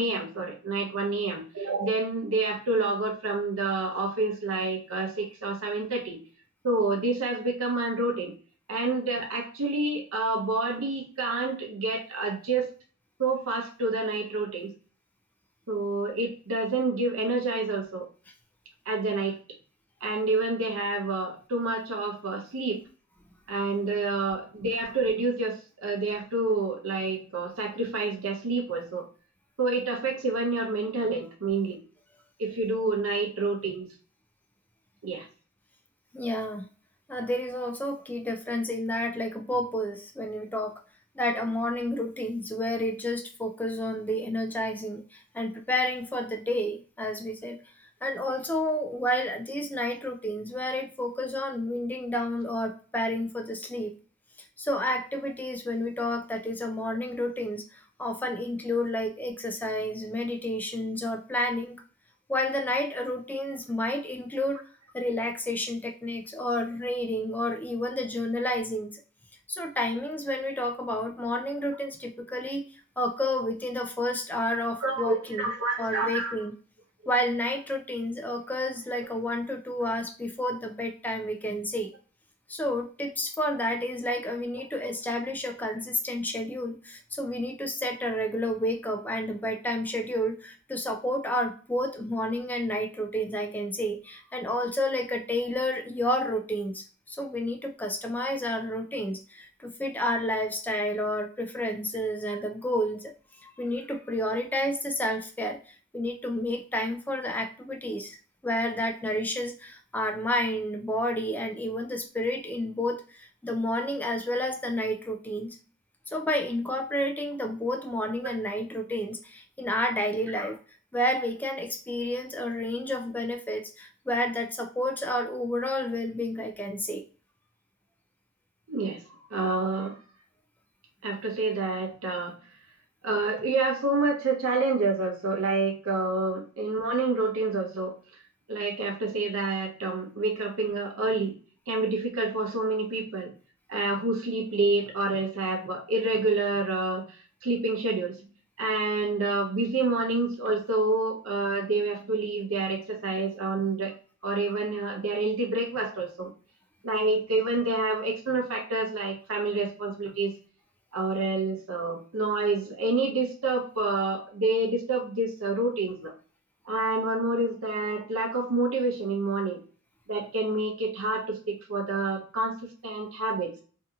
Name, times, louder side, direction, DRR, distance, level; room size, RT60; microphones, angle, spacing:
voice 1, 0.0-6.2 6.6-8.3 8.7-12.7 13.2-14.8 15.7-18.1 18.9-19.4 20.0-22.8 23.5-29.1 29.6-31.8 32.4-33.9 35.0-35.3 74.8-76.4 85.7-85.8 120.4-120.5 128.7-130.0 131.0-132.4 133.0-138.0 138.5-141.4 141.7-143.3 143.7-147.2 147.4-148.3 148.6-154.0 154.2-156.3 156.8-160.4 160.9-166.1 166.6-169.6 170.1-173.6, right 3 dB, 90° right, 2 dB, 0.7 m, -28 dB
voice 2, 36.1-36.7 37.1-40.8 41.2-53.9 54.6-61.8 62.3-64.6 64.9-69.0 69.5-72.6 73.0-75.5 75.8-76.5 77.1-81.9 82.5-103.1 103.4-108.2 108.4-115.6 116.1-120.6 120.9-127.0, left 1 dB, 10° left, 3 dB, 0.3 m, -30 dB
2.7 x 2.7 x 2.3 m, 0.38 s
head